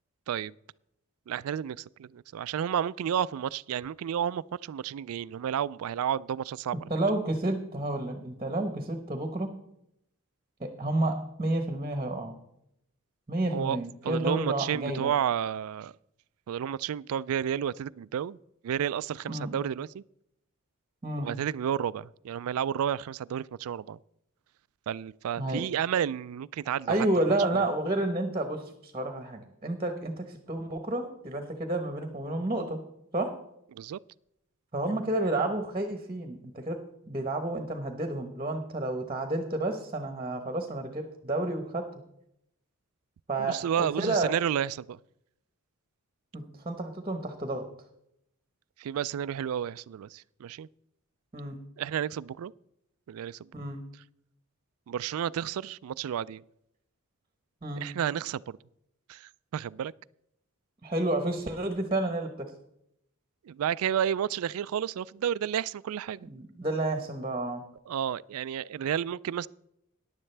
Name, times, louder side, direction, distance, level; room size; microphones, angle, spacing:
voice 1, 1.3-6.9 13.5-13.8 14.0-15.9 16.5-18.4 18.6-20.0 21.2-24.0 24.9-27.1 33.7-34.0 43.4-45.0 48.8-50.7 51.8-52.5 53.1-53.5 54.9-56.4 57.8-58.6 59.1-59.9 63.4-66.3 67.9-69.5, right 9 dB, 70° right, 0.3 m, -31 dB
voice 2, 6.7-9.6 10.6-12.4 13.3-15.1 19.3-19.5 21.0-21.3 25.4-25.7 26.9-32.8 33.1-33.3 34.7-41.9 43.3-44.3 46.3-47.6 51.3-51.6 53.5-53.8 57.6-57.9 60.8-62.5 66.3-67.6, right 2 dB, 25° right, 1.0 m, -30 dB
14.5 x 10.5 x 3.3 m
head